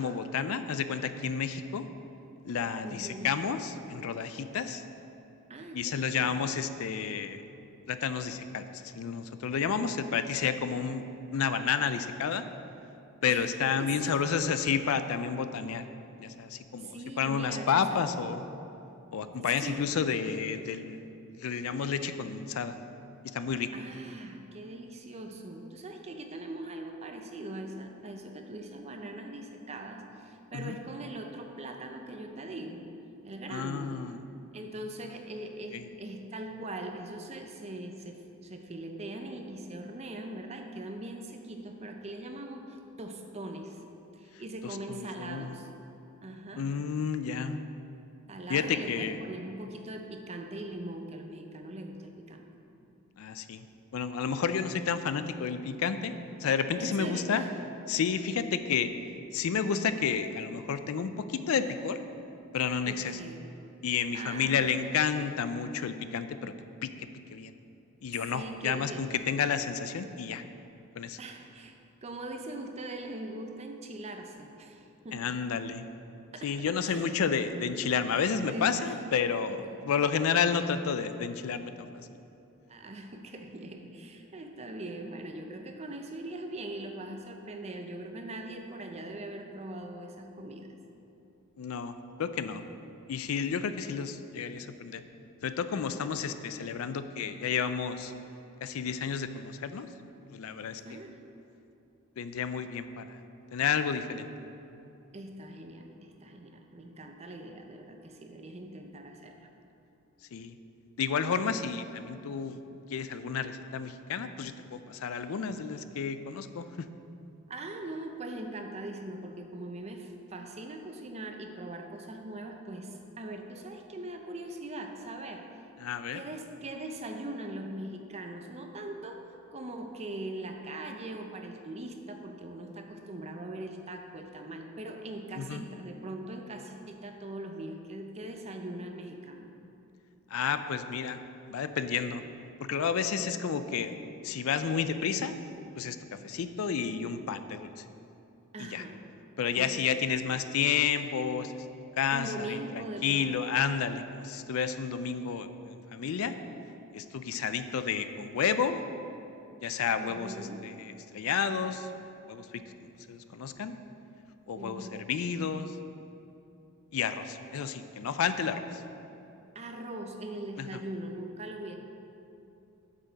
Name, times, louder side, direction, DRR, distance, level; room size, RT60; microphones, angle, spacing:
voice 1, 0.0-1.9 2.5-4.8 5.7-7.4 7.9-12.4 13.2-15.8 16.2-18.5 19.1-21.0 21.4-22.8 23.2-23.7 30.5-30.8 33.5-34.2 35.7-35.9 44.6-45.6 46.6-47.6 48.5-49.2 53.2-53.7 53.9-57.4 57.9-58.9 59.3-62.0 62.5-63.2 63.8-66.5 66.8-66.9 67.3-67.5 68.0-70.4 71.0-71.2 75.1-75.8 76.4-82.1 91.6-92.6 93.1-95.0 95.4-98.1 98.6-99.9 100.3-101.0 102.2-103.2 103.5-104.3 110.3-110.6 111.0-112.6 112.9-116.9 125.8-126.2 135.4-135.6 140.3-142.2 142.6-143.9 144.2-145.4 145.7-147.9 148.6-148.9 149.4-151.7 152.0-156.4 156.9-158.8 159.6-161.9 162.3-163.7 164.5-165.7 166.9-168.8 170.6-170.7, left 6 dB, 75° left, 11 dB, 0.4 m, -31 dB
voice 2, 2.8-3.3 5.5-6.3 13.3-13.5 13.8-14.2 16.8-17.9 19.2-19.9 23.7-32.8 33.2-33.9 34.5-43.8 44.1-45.7 46.2-46.7 48.3-52.5 54.5-54.6 56.8-57.5 57.9-58.0 62.9-63.5 64.1-64.6 68.3-69.1 71.2-75.4 76.3-77.1 78.5-79.0 82.7-90.7 100.8-101.2 105.1-109.4 117.5-125.5 126.1-139.5 148.5-149.0 149.6-150.0 152.1-153.5 160.0-160.7 164.6-165.0 169.5-171.8, right 1 dB, 30° right, 4 dB, 0.6 m, -41 dB
8.7 x 6.5 x 4.0 m, 2.8 s
head